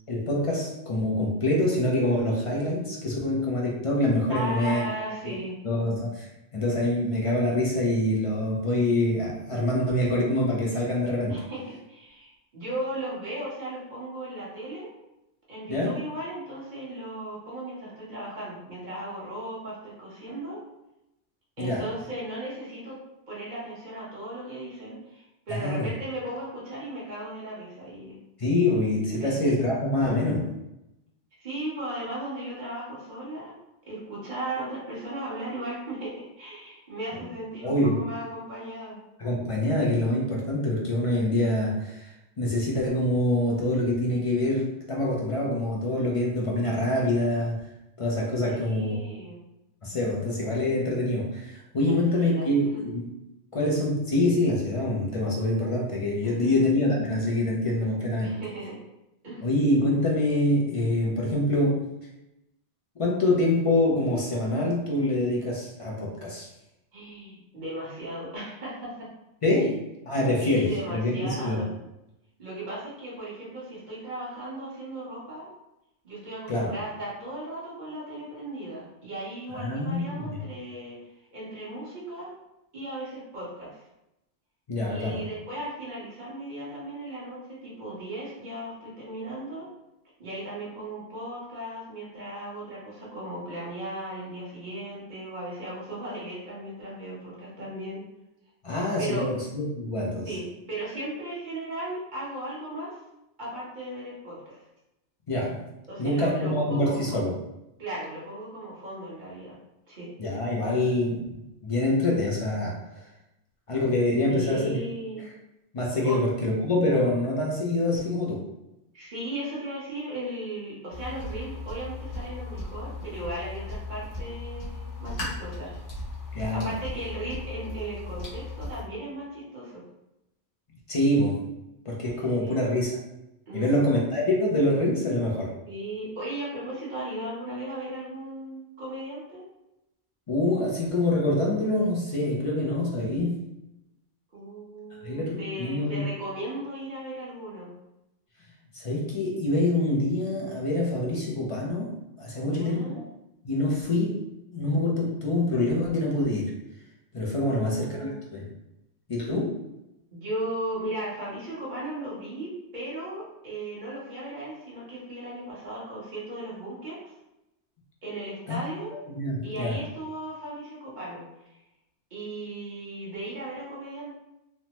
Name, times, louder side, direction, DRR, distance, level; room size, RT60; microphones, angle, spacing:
voice 1, 0.1-4.9 5.2-5.3 5.6-11.4 15.7-16.0 21.6-21.9 25.5-25.9 28.4-30.5 37.1-37.2 37.6-38.0 39.2-47.6 48.0-49.0 49.8-53.1 53.5-58.4 59.4-61.9 63.0-66.5 69.4-71.6 76.5-76.7 79.5-80.2 84.7-85.2 98.6-100.3 105.3-105.6 106.0-107.3 110.2-112.8 113.7-114.8 115.7-118.4 126.3-126.7 130.9-131.4 131.8-133.0 133.5-135.5 140.3-143.4 145.0-146.1 148.7-153.0 153.4-154.3 154.5-156.5 157.1-158.5 159.1-159.6 168.5-168.6 169.1-169.8, left 1 dB, 50° left, -3 dB, 0.4 m, -25 dB
voice 2, 4.3-5.6 11.3-14.9 15.5-20.6 21.6-23.0 23.3-28.1 29.2-29.3 31.4-33.5 33.9-39.0 48.5-49.4 51.8-52.5 56.2-56.4 58.2-58.8 59.2-59.5 66.9-69.1 69.6-69.7 70.4-71.7 72.4-75.5 76.0-81.0 81.3-82.3 82.7-83.8 84.9-89.7 90.2-98.0 98.7-99.3 100.3-103.0 103.4-104.6 105.9-107.2 107.8-109.5 109.9-110.1 114.3-115.2 116.0-116.2 118.9-125.7 126.5-129.8 132.4-132.6 133.5-133.8 135.7-139.4 144.3-147.7 152.4-153.0 157.4-158.1 160.1-167.1 168.0-168.9 169.4-171.2 172.1-174.1, right 1 dB, 45° right, -7 dB, 1.2 m, -36 dB
sound 1, 120.9-128.8, left 2 dB, 85° left, 1.3 m, -37 dB
3.2 x 2.0 x 2.8 m, 0.90 s
omnidirectional pair, 1.2 m